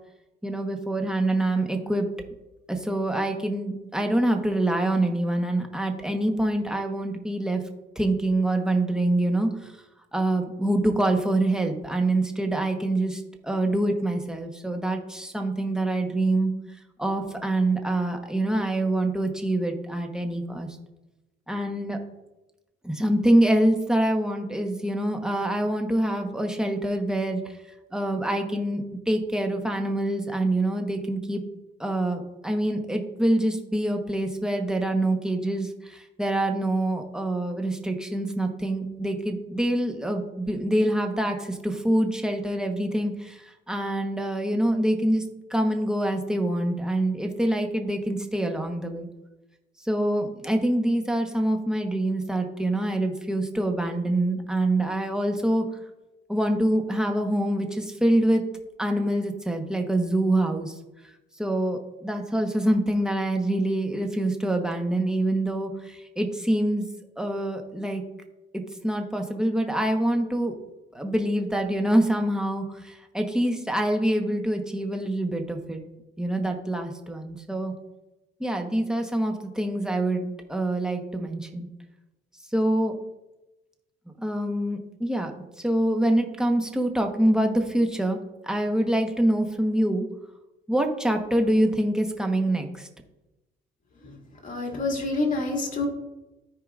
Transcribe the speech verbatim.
you know, beforehand, and I'm equipped, so I can I don't have to rely on anyone, and at any point I won't be left thinking or wondering, you know, uh, who to call for help, and instead I can just uh, do it myself. So that's something that I dream of, and uh, you know, I want to achieve it at any cost. And something else that I want is, you know, uh, I want to have a shelter where uh, I can take care of animals, and you know, they can keep uh, I mean, it will just be a place where there are no cages, there are no uh, restrictions, nothing. They could they'll uh, b- they'll have the access to food, shelter, everything. And uh, you know, they can just come and go as they want, and if they like it, they can stay along the way. So I think these are some of my dreams that, you know, I refuse to abandon. And I also want to have a home which is filled with animals itself, like a zoo house. So that's also something that I really refuse to abandon, even though it seems uh, like it's not possible. But I want to believe that, you know, somehow at least I'll be able to achieve a little bit of it, you know, that last one. So yeah, these are some of the things I would uh, like to mention. So, um, yeah, so when it comes to talking about the future, I would like to know from you, what chapter do you think is coming next? Uh, it was really nice to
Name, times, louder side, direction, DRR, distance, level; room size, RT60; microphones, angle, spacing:
voice 1, 0.4-2.1 2.7-7.6 8.0-9.7 10.1-16.5 17.0-20.7 21.5-22.0 22.8-27.6 27.9-31.4 31.8-45.2 45.5-49.1 49.8-55.7 56.3-58.5 58.8-60.7 61.4-66.9 67.2-68.0 68.8-70.5 70.9-75.8 76.2-77.7 78.4-81.7 82.5-83.0 84.2-85.3 85.6-90.1 90.7-92.9, right 1 dB, 5° right, 3 dB, 1.1 m, -25 dB
voice 2, 94.0-95.9, left 3 dB, 40° left, -1 dB, 2.3 m, -28 dB
14.0 x 4.7 x 2.5 m, 1.0 s
cardioid pair, 90°, 20 cm